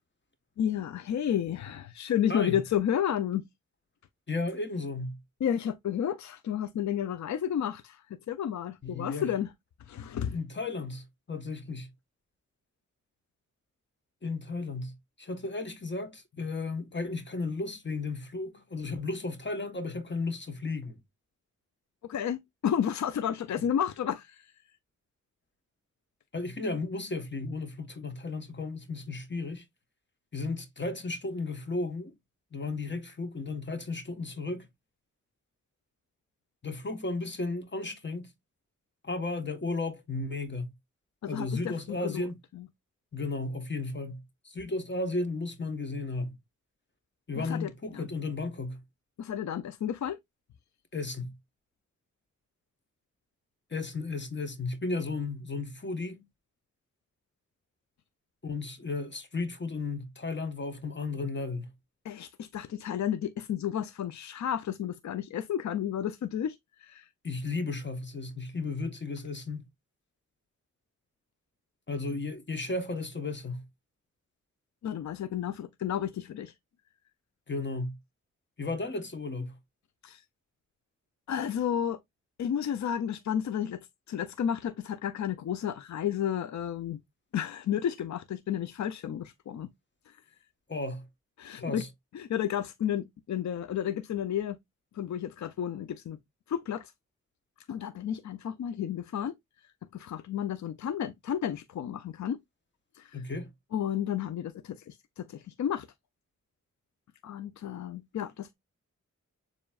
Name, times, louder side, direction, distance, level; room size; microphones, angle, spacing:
voice 1, 0.6-3.5 5.4-9.5 9.9-10.4 22.1-24.5 41.2-42.3 42.5-42.7 47.4-48.1 49.2-50.2 62.0-67.1 74.8-76.5 80.0-80.2 81.3-82.0 82.4-87.0 87.3-89.7 90.1-90.2 91.4-91.8 92.1-94.6 94.9-96.2 96.5-96.9 97.7-99.3 99.9-102.4 102.9-103.2 103.7-105.9 107.2-108.5, left 9 dB, 70° left, 0.5 m, -32 dB
voice 2, 4.3-5.2 8.8-9.3 10.3-11.9 14.2-20.9 26.3-29.7 30.3-32.1 32.5-34.7 36.6-38.3 39.0-40.7 41.3-42.4 43.1-46.4 47.3-48.8 50.9-51.3 53.7-56.2 58.4-61.7 67.2-69.7 71.9-73.6 77.5-78.0 78.6-79.6 90.7-91.1 91.5-91.9 103.1-103.5, left 3 dB, 40° left, 1.1 m, -34 dB
6.9 x 3.0 x 2.3 m
cardioid pair, 60°, 30 cm